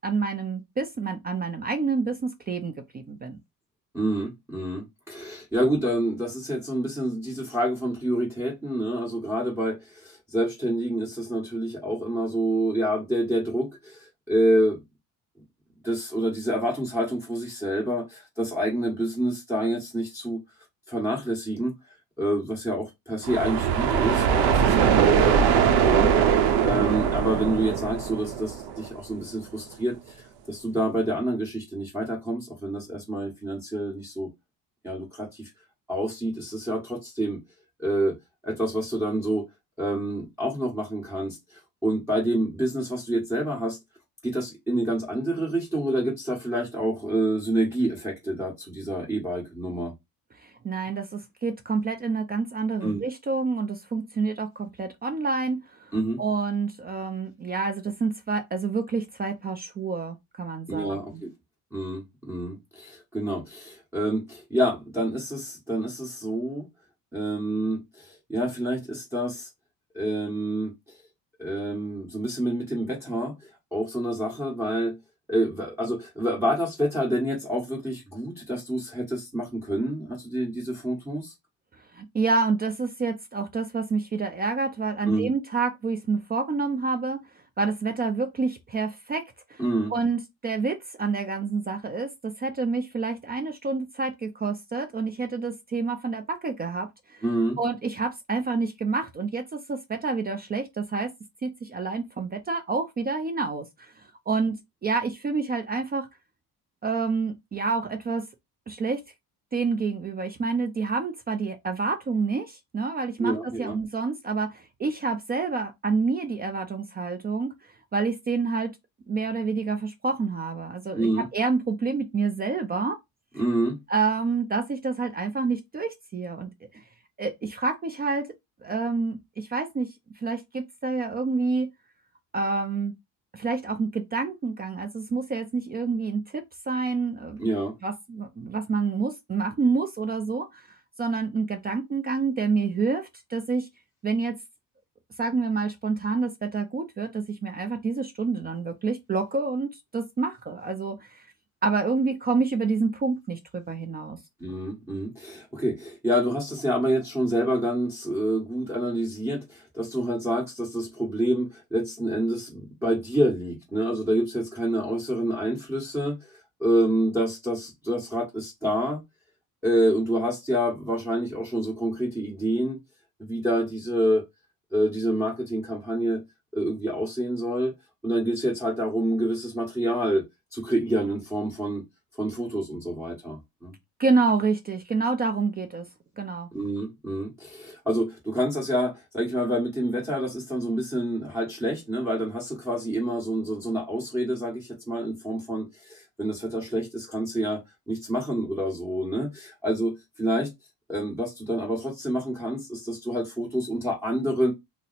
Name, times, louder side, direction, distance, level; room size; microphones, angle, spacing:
voice 1, 0.0-3.4 50.4-55.9 56.2-61.2 81.9-87.2 87.6-89.2 89.5-89.6 89.9-97.2 97.6-101.1 101.4-103.9 104.3-106.1 106.8-108.3 108.7-109.0 109.5-117.5 117.9-118.7 119.1-123.0 123.9-126.8 127.2-128.3 128.6-129.9 130.2-131.7 132.3-132.9 133.3-137.5 137.8-140.6 141.0-143.7 144.0-144.4 145.2-151.2 151.6-154.2 184.0-185.9 186.2-186.5, right 4 dB, 25° right, 0.4 m, -28 dB
voice 2, 3.9-14.8 15.8-20.4 20.9-21.7 22.2-26.1 26.6-34.3 34.8-35.5 35.9-37.4 37.8-38.2 38.4-39.4 39.8-43.8 44.2-49.9 52.8-53.0 55.9-56.2 60.7-61.3 61.7-66.7 67.1-69.5 69.9-70.7 71.4-73.4 73.7-75.0 75.3-81.3 85.1-85.3 89.6-89.9 97.2-97.6 113.2-113.8 120.9-121.2 123.3-123.8 137.4-137.7 154.4-166.2 166.6-169.0 169.6-172.8 173.2-174.2 174.7-176.2 176.5-177.7 178.0-180.2 180.5-181.8 182.2-183.7 186.5-197.6 197.9-200.5 200.9-204.5, right 1 dB, 5° right, 1.3 m, -27 dB
sound 1, 23.2-29.0, right 8 dB, 70° right, 0.7 m, -21 dB
2.7 x 2.0 x 4.0 m
cardioid pair, 110°, 40 cm